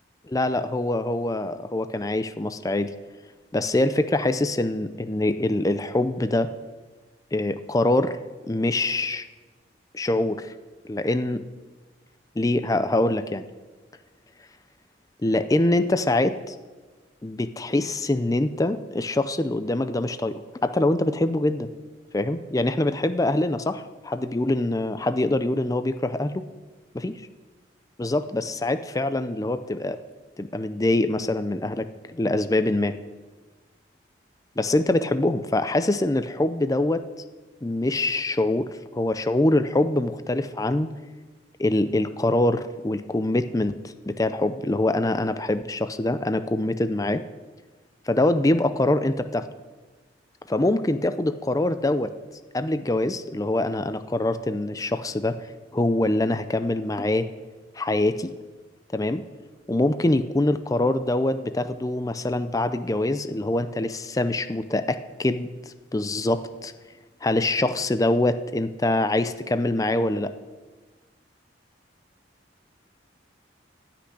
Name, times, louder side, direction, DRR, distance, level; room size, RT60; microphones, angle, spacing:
voice 1, 0.3-2.9 3.5-6.5 7.3-8.2 8.5-9.3 9.9-10.5 10.8-11.4 12.4-13.5 15.2-16.6 17.2-21.7 22.1-26.4 26.9-27.1 28.0-30.0 30.4-32.9 34.6-37.0 37.6-40.9 41.6-47.2 48.1-49.5 50.5-52.1 52.5-55.4 55.7-57.3 57.8-58.3 58.9-59.2 59.7-65.5 65.9-66.7 67.2-70.3, left 2 dB, 20° left, 11 dB, 0.5 m, -24 dB
16.0 x 6.0 x 10.0 m, 1.3 s
head